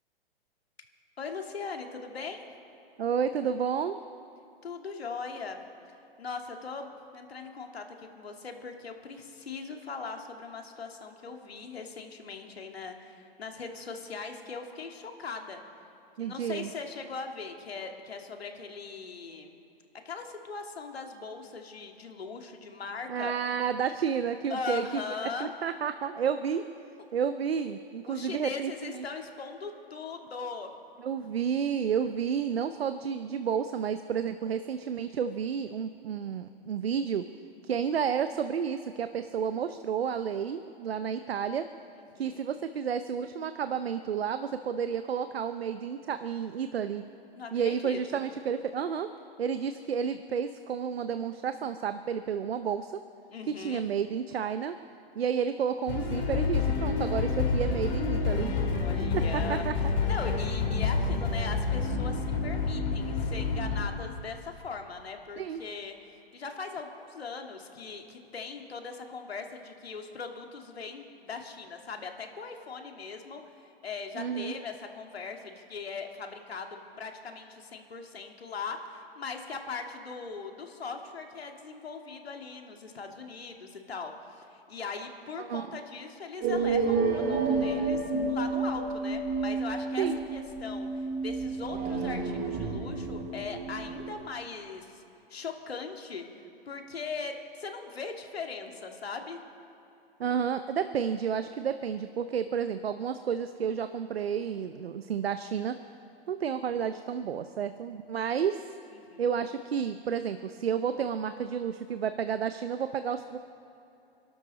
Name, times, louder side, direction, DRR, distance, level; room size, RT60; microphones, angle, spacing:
voice 1, 1.2-2.4 4.6-5.6 6.2-15.6 16.2-19.6 20.1-23.3 24.5-25.5 28.1-30.7 42.0-42.4 47.3-48.2 53.3-53.8 58.7-59.7 60.0-95.0 95.3-99.4 108.9-109.3, left 5 dB, 85° left, 4 dB, 2.2 m, -40 dB
voice 2, 3.0-4.0 16.2-16.7 23.1-26.6 27.1-29.0 31.0-37.2 37.6-41.7 42.1-47.0 47.5-49.1 49.4-53.0 53.6-54.8 55.2-58.5 59.1-59.7 65.4-65.6 74.2-74.5 85.4-85.7 90.0-90.2 100.2-105.7 106.3-108.6 109.2-113.4, right 7 dB, 80° right, 10 dB, 0.8 m, -31 dB
sound 1, 55.9-63.8, left 4 dB, 60° left, 3.9 m, -28 dB
sound 2, 86.4-94.1, right 4 dB, 30° right, 2.7 m, -30 dB
28.0 x 12.0 x 4.1 m, 3.0 s
hypercardioid pair, 120°, 30 cm